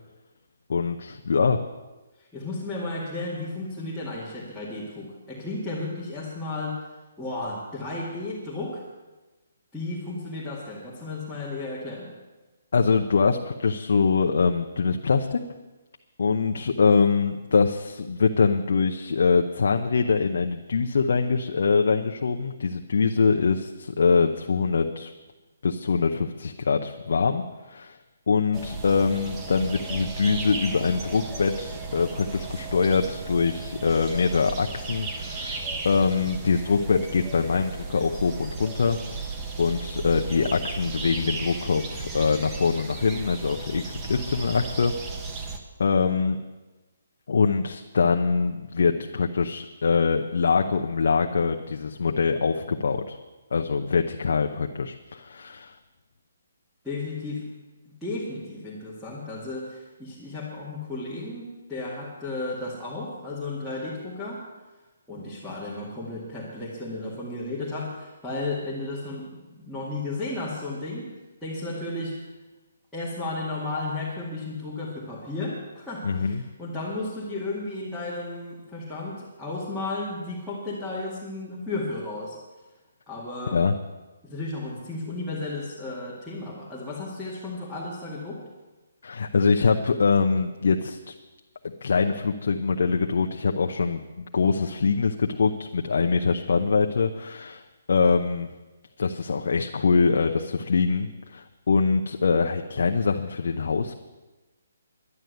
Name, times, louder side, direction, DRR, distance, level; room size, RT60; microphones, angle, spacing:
voice 1, 0.7-1.6 12.7-15.4 16.2-25.1 25.6-28.0 28.3-39.2 39.6-45.2 45.8-46.4 47.3-53.2 53.5-55.8 76.0-76.4 83.5-83.8 89.0-91.1 91.8-97.6 97.9-98.5 99.0-103.9, left 5 dB, 65° left, 4 dB, 0.8 m, -23 dB
voice 2, 2.2-6.8 7.2-8.8 9.7-12.1 56.8-57.5 57.9-64.4 65.1-71.1 71.4-72.2 72.9-82.4 83.1-83.6 84.2-88.4, left 2 dB, ahead, -11 dB, 2.1 m, -33 dB
sound 1, 28.5-45.6, right 3 dB, 15° right, 1.2 m, -35 dB
11.0 x 10.5 x 8.0 m, 1.2 s
hypercardioid pair, 160°, 0 cm